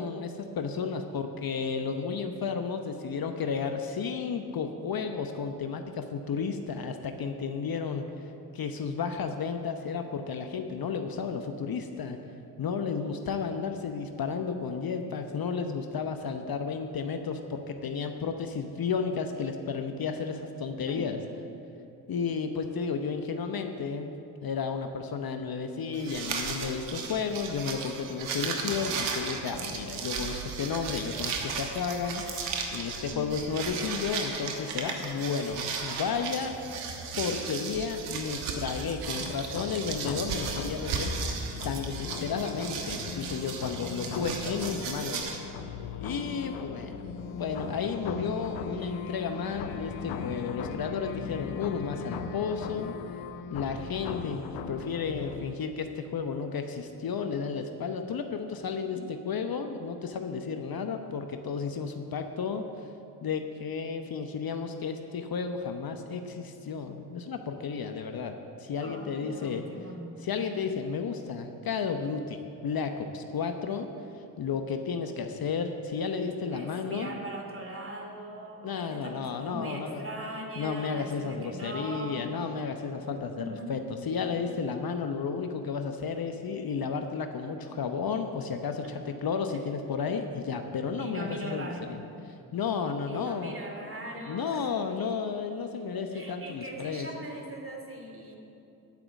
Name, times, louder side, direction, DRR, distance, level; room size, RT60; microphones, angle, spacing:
voice 1, 0.0-8.1 8.5-12.2 12.6-21.2 22.1-24.1 24.4-32.2 32.7-36.5 37.2-41.1 41.6-45.4 46.0-47.0 47.3-53.0 53.5-59.0 59.2-62.6 63.2-69.7 70.2-72.4 72.6-73.9 74.4-77.2 78.6-80.0 80.6-83.8 84.1-92.0 92.5-93.6 94.3-97.1, left 5 dB, 45° left, 6 dB, 0.9 m, -32 dB
sound 1, 25.9-45.4, right 5 dB, 80° right, 1.3 m, -35 dB
sound 2, 39.5-55.5, left 6 dB, 90° left, 0.7 m, -39 dB
voice 2, 68.8-70.2 76.5-82.3 83.4-83.7 88.8-89.0 89.5-89.6 91.0-91.9 93.1-94.7 95.0-95.1 96.1-98.3, equal, 25° right, 2 dB, 2.5 m, -40 dB
11.5 x 6.0 x 8.1 m, 2.7 s
hypercardioid pair, 45°, 49 cm